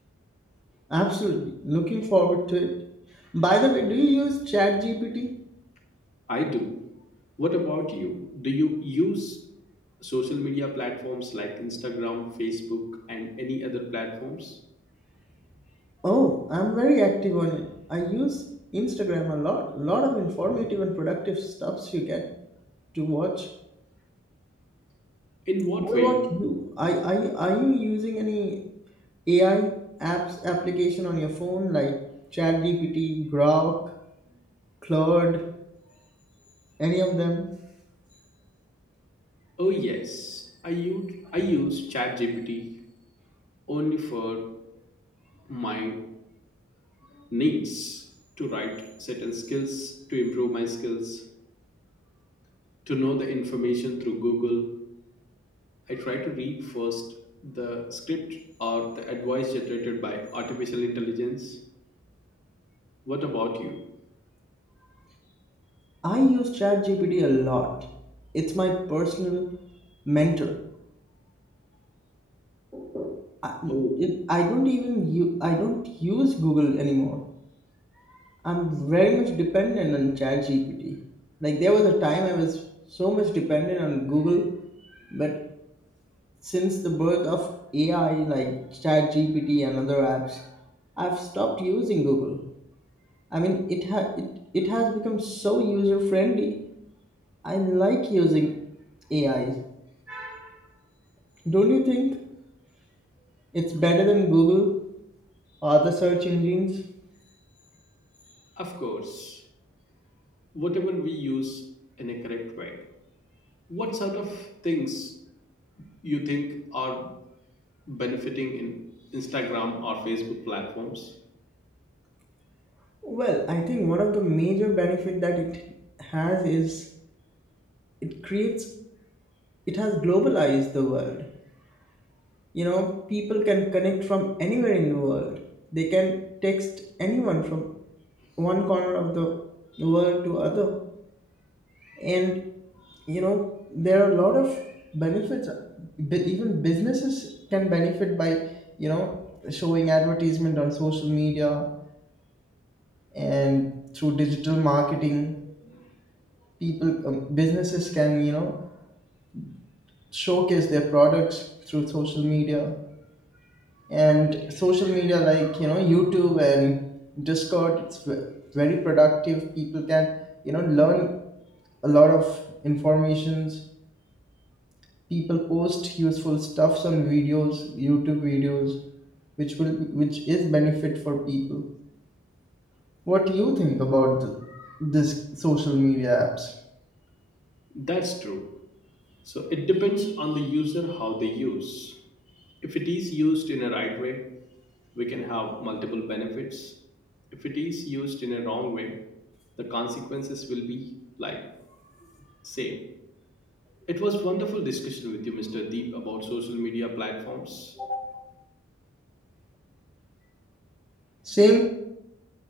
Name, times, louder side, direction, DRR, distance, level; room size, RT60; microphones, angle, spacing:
voice 1, 0.9-2.7 3.3-5.3 16.0-18.4 18.7-22.3 22.9-23.5 25.8-28.6 29.3-29.7 30.0-31.9 32.3-33.8 34.8-35.4 36.8-37.5 66.0-67.9 68.3-69.5 70.1-70.5 72.7-77.2 78.4-81.0 81.4-82.6 82.9-84.5 85.0-85.4 86.4-87.5 87.7-90.4 91.0-92.4 93.3-94.3 94.5-96.6 97.4-98.5 99.1-99.6 100.1-100.5 101.4-102.2 103.5-104.7 105.6-106.8 123.0-125.6 126.0-126.9 128.0-128.7 129.7-131.3 132.5-135.4 135.7-136.7 137.0-137.7 138.4-139.4 139.8-140.8 141.9-142.4 142.9-143.4 143.7-148.5 148.8-149.2 149.4-151.7 153.1-153.7 153.9-155.5 156.6-158.5 159.3-159.5 160.1-162.7 163.9-166.8 167.2-170.1 170.4-171.1 171.8-173.6 175.1-178.8 179.4-181.6 183.1-184.3 184.8-186.5 207.8-207.9 211.2-211.6, right 1 dB, 5° right, -2 dB, 0.9 m, -24 dB
voice 2, 6.3-6.7 7.4-9.4 10.0-14.6 25.5-26.2 39.6-42.7 43.7-44.5 45.5-46.0 47.1-48.0 48.4-51.2 52.9-54.8 55.9-57.1 57.4-61.6 63.1-63.8 73.7-74.0 108.6-109.4 110.5-111.6 112.0-112.8 113.7-115.1 115.8-117.1 117.9-118.8 119.1-121.1 139.7-139.9 142.8-142.9 155.6-155.8 163.8-164.0 184.5-184.9 187.7-188.5 189.3-191.9 192.6-194.2 194.9-196.7 197.4-198.9 199.6-200.9 201.2-201.4 202.0-202.8 203.9-208.2, left 1 dB, 35° left, -1 dB, 2.3 m, -29 dB
13.5 x 9.6 x 3.7 m, 0.83 s
head